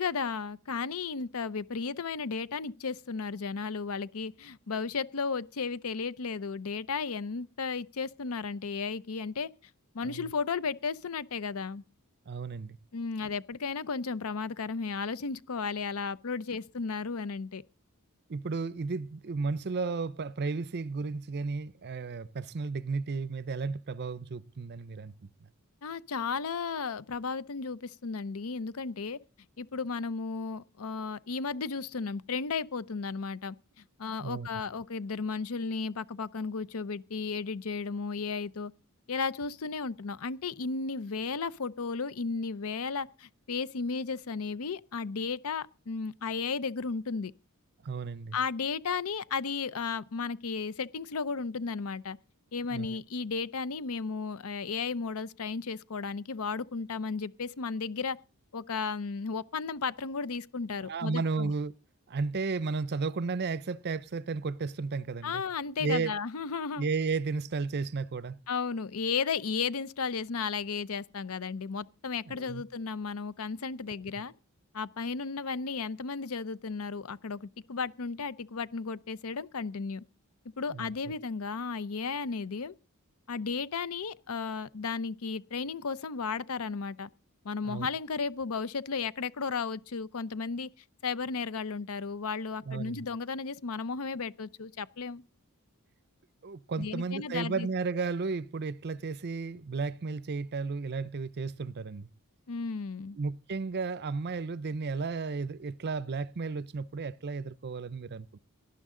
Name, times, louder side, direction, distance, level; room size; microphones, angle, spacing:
voice 1, 0.0-9.5 9.9-11.8 12.9-17.6 25.8-29.2 29.6-33.6 34.0-38.7 39.1-47.3 48.3-52.2 52.5-58.2 58.5-61.5 65.2-66.9 68.5-74.3 74.7-80.0 80.6-82.7 83.3-87.1 87.4-90.7 91.0-95.2 96.8-97.7 102.5-103.2, left 5 dB, 70° left, 0.6 m, -34 dB
voice 2, 12.3-12.8 18.3-25.1 34.2-34.5 47.8-48.4 52.7-52.9 60.8-61.7 62.1-65.4 65.8-66.1 66.8-68.4 72.3-72.6 73.9-74.0 80.7-80.9 87.6-87.9 92.7-93.1 96.4-102.1 103.1-108.4, right 4 dB, 50° right, 0.6 m, -33 dB
18.5 x 11.5 x 3.7 m
head